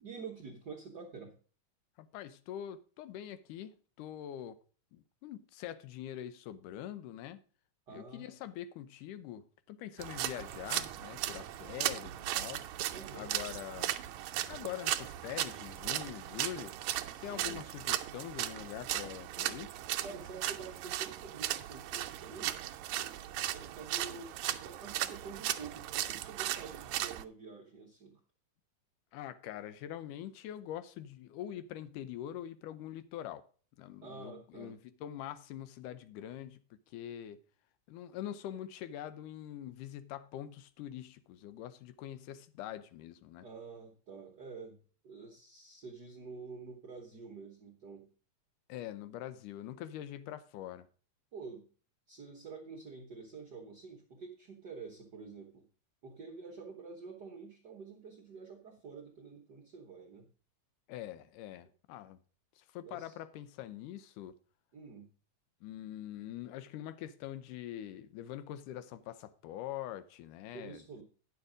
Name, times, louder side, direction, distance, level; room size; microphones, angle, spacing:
voice 1, 0.0-1.4 7.9-8.4 12.9-13.3 17.1-17.6 20.0-22.6 22.9-23.2 23.5-28.2 34.0-34.8 43.4-44.8 45.0-48.1 51.3-51.7 52.1-55.7 56.0-60.3 62.8-63.2 64.7-65.1 70.5-71.0, right 4 dB, 60° right, 1.0 m, -48 dB
voice 2, 2.0-4.6 4.9-7.4 7.9-12.7 13.1-14.0 14.2-16.8 17.2-19.7 29.1-33.4 33.8-37.4 37.9-43.5 48.7-50.9 60.9-62.2 62.6-64.4 65.6-70.8, left 11 dB, 90° left, 2.3 m, -44 dB
sound 1, 10.0-27.2, right 13 dB, 80° right, 1.8 m, -37 dB
9.7 x 6.7 x 4.9 m
omnidirectional pair, 3.5 m